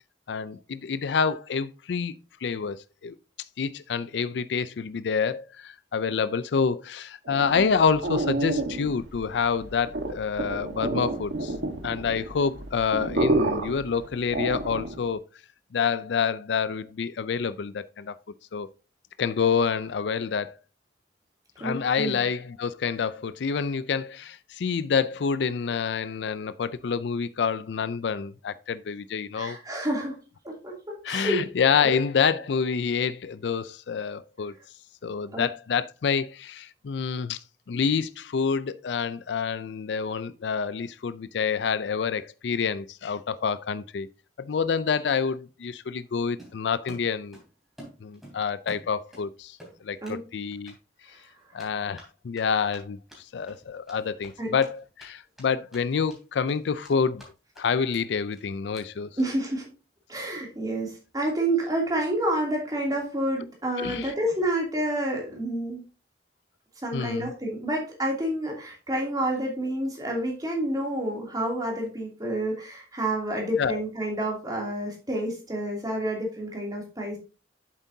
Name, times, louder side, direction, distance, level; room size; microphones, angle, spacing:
voice 1, 0.3-3.2 3.6-11.5 11.8-15.2 15.7-18.2 18.5-18.7 19.2-20.6 21.6-29.6 31.0-34.6 35.0-44.1 44.4-47.4 48.0-50.7 51.5-53.0 53.3-57.2 57.6-59.2 63.8-64.1 66.9-67.3 73.6-73.8, left 6 dB, 75° left, 0.4 m, -27 dB
sound 1, 7.3-15.1, right 2 dB, 85° right, 1.3 m, -29 dB
voice 2, 21.6-22.2 29.3-30.2 30.4-31.4 31.8-31.9 35.3-35.4 50.0-50.2 51.6-51.7 54.4-54.5 59.2-59.7 60.1-65.8 66.8-77.2, right 1 dB, 20° right, 2.7 m, -29 dB
Run, 46.4-47.5 47.8-49.3 49.6-50.2 50.5-50.7 51.6-55.1 55.4-55.5 55.7-56.2 56.5-57.3 57.5-57.6 57.9-58.0 58.3-58.4 58.7-58.8 59.2-59.4, equal, ahead, 3.3 m, -48 dB
8.2 x 7.4 x 2.7 m
head